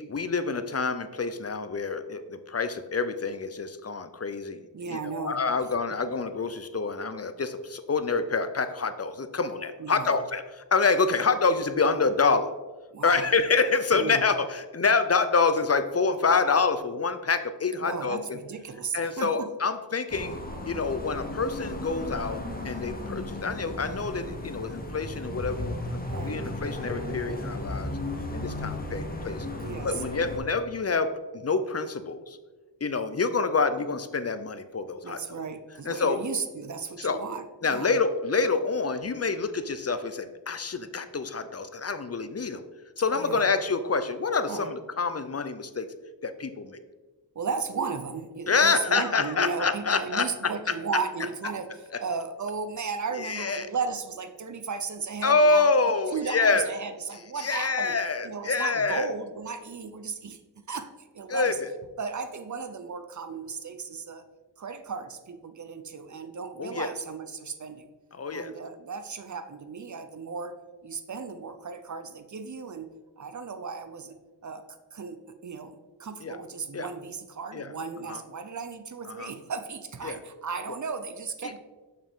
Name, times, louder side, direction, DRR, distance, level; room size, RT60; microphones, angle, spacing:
voice 1, 0.0-4.6 4.9-12.5 13.0-18.4 18.9-20.4 20.7-27.9 28.3-29.5 29.8-32.4 32.8-35.4 35.9-36.2 37.0-37.2 37.6-42.6 43.0-45.9 46.2-46.8 48.5-50.7 53.2-53.7 55.2-56.7 57.4-59.1 61.3-61.5 66.6-66.9 68.1-68.5 76.2-76.4 76.7-76.9 77.5-77.7 78.1-78.2 79.2-79.3 80.0-80.2 81.4-81.6, left 4 dB, 35° left, 11 dB, 0.5 m, -27 dB
voice 2, 4.7-5.4 5.9-6.0 9.8-10.2 12.9-13.3 13.9-14.3 17.8-19.5 26.1-26.4 29.6-30.0 35.0-38.0 43.2-43.5 44.5-44.7 47.3-58.0 58.2-61.6 62.0-64.3 64.6-67.9 68.3-81.6, right 5 dB, 40° right, 10 dB, 0.6 m, -35 dB
sound 1, 20.1-30.4, left 1 dB, 20° left, 0.9 m, -35 dB
6.6 x 5.9 x 3.6 m, 1.2 s
wide cardioid pair, 85°, 43 cm